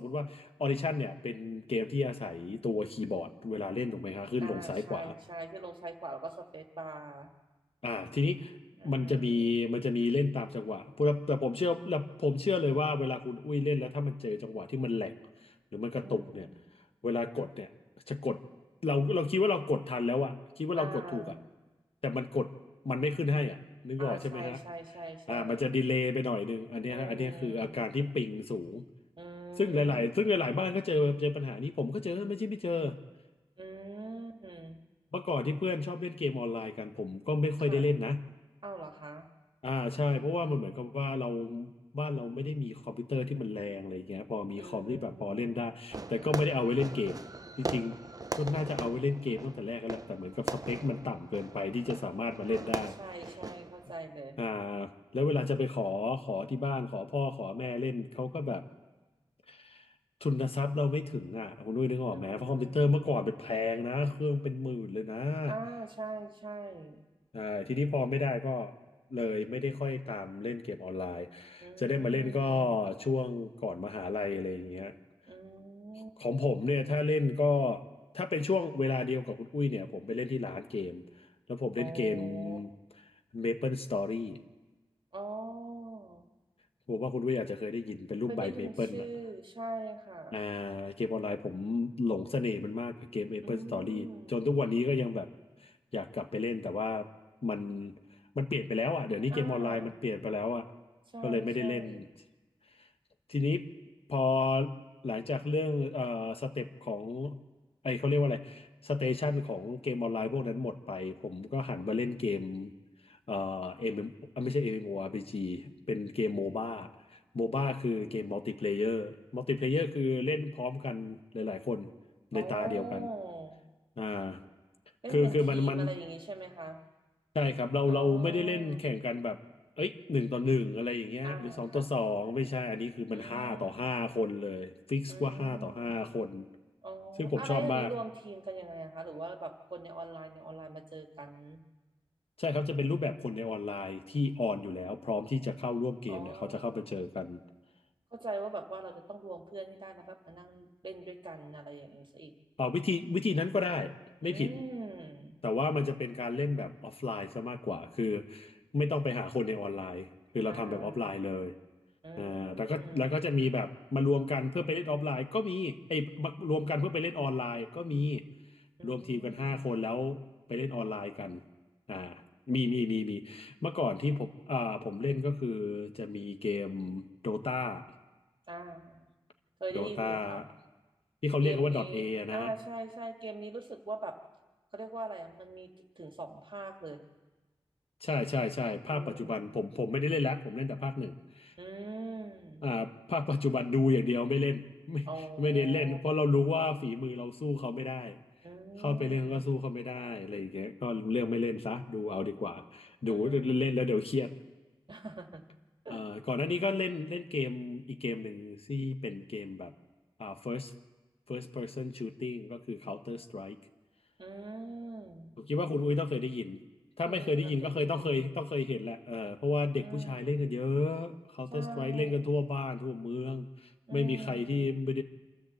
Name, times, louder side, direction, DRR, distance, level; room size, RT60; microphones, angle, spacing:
voice 1, 0.0-5.1 7.8-8.6 8.8-15.1 15.4-16.5 17.0-17.7 18.1-18.4 18.8-21.3 22.0-22.5 22.8-24.6 25.3-28.9 29.6-33.0 35.1-38.3 39.6-47.2 47.6-48.0 48.3-52.9 54.4-58.6 59.5-59.8 60.2-65.6 67.3-68.7 69.1-74.9 76.2-77.8 78.1-81.0 81.5-82.7 83.3-84.4 86.9-89.0 90.3-95.3 95.6-97.1 97.4-98.0 98.3-100.7 101.2-102.0 103.3-103.7 104.1-104.8 105.0-107.4 107.8-112.7 113.1-121.9 122.3-123.1 124.0-124.4 125.1-126.0 127.3-129.4 129.8-136.5 137.2-137.9 142.4-147.4 152.6-153.9 154.2-154.5 155.4-160.1 160.3-161.5 162.2-168.3 168.8-170.2 170.5-171.4 171.9-172.2 172.5-177.8 179.7-180.4 181.2-182.5 188.0-191.5 192.6-195.1 195.4-198.2 198.8-204.3 205.9-209.7 210.2-210.7 211.3-213.6 215.4-216.6 217.0-225.0, left 3 dB, 85° left, 8 dB, 1.1 m, -32 dB
voice 2, 4.4-7.3 8.8-9.6 15.9-16.6 20.8-21.5 24.0-25.6 26.9-27.8 29.2-30.3 33.6-34.8 37.7-37.9 38.6-39.3 44.6-45.5 52.5-54.4 62.1-63.2 65.5-67.0 71.6-72.7 75.3-76.2 81.8-82.6 85.1-86.3 88.3-90.4 93.4-94.4 99.3-99.9 101.1-102.0 117.9-118.6 122.3-123.6 125.0-126.8 127.8-128.9 131.2-131.9 133.1-133.9 135.1-136.0 136.8-141.6 146.1-147.3 148.1-152.3 154.2-155.4 160.5-161.1 162.0-163.2 168.8-169.7 178.5-179.1 179.6-180.4 181.4-184.2 184.7-187.0 188.9-189.5 191.6-192.7 195.1-196.0 198.4-199.4 203.1-203.8 204.9-205.4 205.9-206.0 214.2-215.3 217.1-218.3 219.8-220.4 221.5-222.3 223.9-224.8, right 2 dB, 60° right, 5 dB, 1.8 m, -43 dB
Fireworks, 45.9-54.0, right 3 dB, 40° right, 0.6 m, -40 dB
26.5 x 13.5 x 7.8 m, 1.2 s
wide cardioid pair, 65°, 10 cm